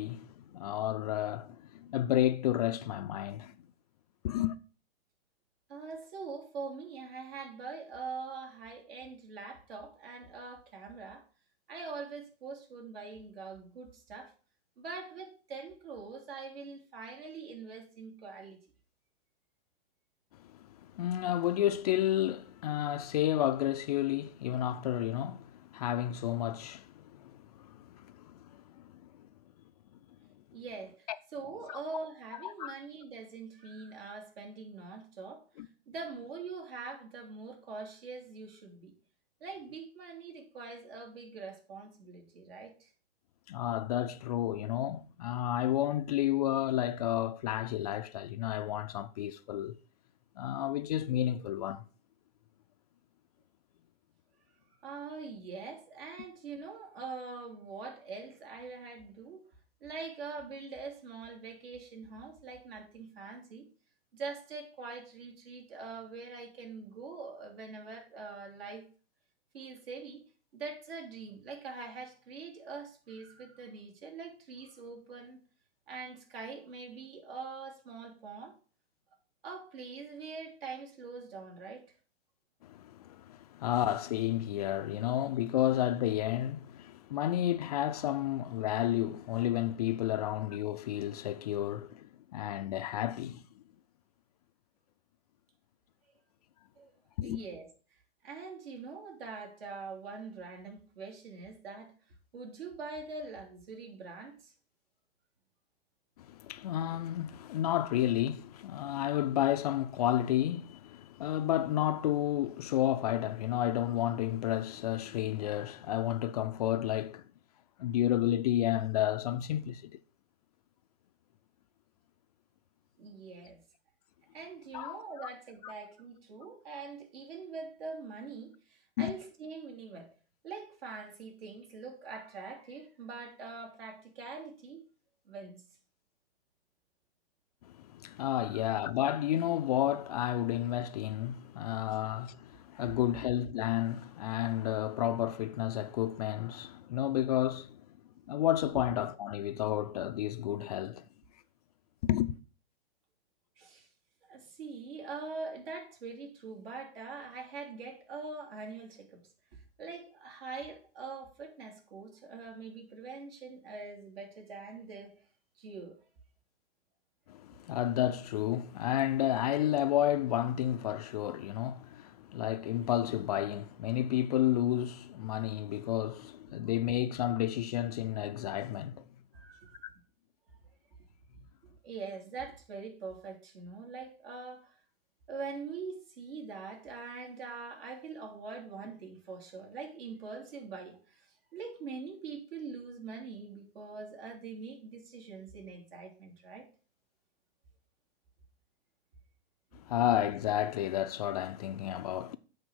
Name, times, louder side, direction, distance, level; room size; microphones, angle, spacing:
voice 1, 0.0-3.6 4.2-4.5 20.4-29.3 31.7-31.8 32.4-32.7 35.6-35.7 43.5-49.8 50.4-51.8 82.6-93.4 97.2-97.4 106.2-117.2 117.8-120.0 124.7-125.3 125.6-125.7 129.0-129.1 137.6-147.8 148.3-151.1 152.0-152.4 167.3-179.1 199.7-202.4, left 12 dB, 40° left, 0.4 m, -31 dB
voice 2, 5.7-11.2 11.7-14.3 14.8-18.6 30.5-38.9 39.4-42.9 54.8-59.5 59.8-63.7 64.1-68.9 69.5-70.2 70.5-75.4 75.9-78.6 79.4-81.9 96.8-96.9 97.2-97.7 98.2-101.9 102.3-104.5 123.0-123.6 124.3-130.1 130.4-134.8 135.2-135.6 138.5-138.6 142.8-142.9 153.6-153.9 154.2-159.2 159.5-165.1 165.6-166.0 179.3-179.8 181.8-184.7 185.3-196.7, right 4 dB, 65° right, 3.2 m, -44 dB
8.4 x 4.3 x 6.3 m
hypercardioid pair, 145°, 32 cm